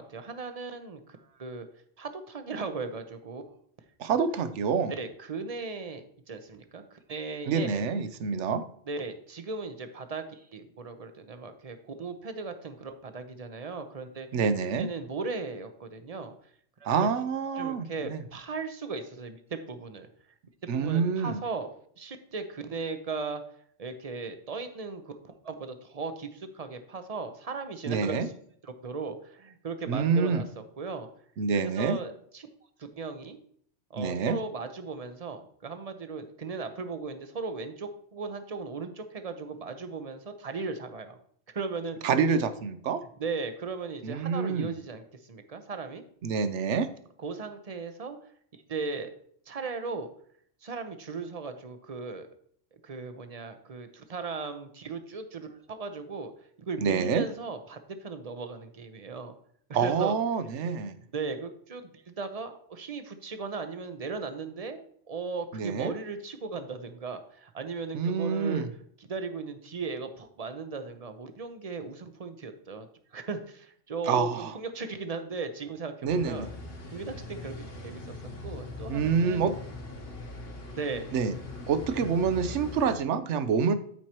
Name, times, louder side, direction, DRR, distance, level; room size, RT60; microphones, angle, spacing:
voice 1, 0.0-1.7 2.0-3.6 4.9-7.8 8.9-14.3 14.8-16.3 17.0-17.1 17.6-20.1 20.7-21.7 22.0-23.4 23.8-28.3 28.6-31.1 31.5-32.5 32.8-33.4 33.9-41.2 41.5-42.0 43.2-46.0 47.2-48.2 48.7-49.1 49.5-50.1 50.6-52.3 52.8-56.3 56.6-59.4 59.8-60.1 60.6-60.7 61.1-68.7 69.1-76.5 76.9-78.0 78.4-79.4 80.8-81.1, right 4 dB, 35° right, 8 dB, 0.7 m, -37 dB
voice 2, 4.0-4.9 7.5-8.6 14.3-14.9 16.8-18.2 20.7-21.4 27.9-28.3 29.9-30.4 31.4-32.0 34.0-34.4 42.0-43.0 44.0-44.7 46.2-46.9 56.8-57.2 59.7-61.0 65.5-65.9 67.9-68.7 74.0-74.5 76.0-76.5 78.9-79.5 81.1-81.3 81.7-83.7, right 6 dB, 75° right, 11 dB, 1.0 m, -27 dB
sound 1, 76.1-83.0, left 3 dB, 55° left, 1.4 m, -41 dB
13.5 x 4.6 x 2.9 m, 0.62 s
omnidirectional pair, 1.2 m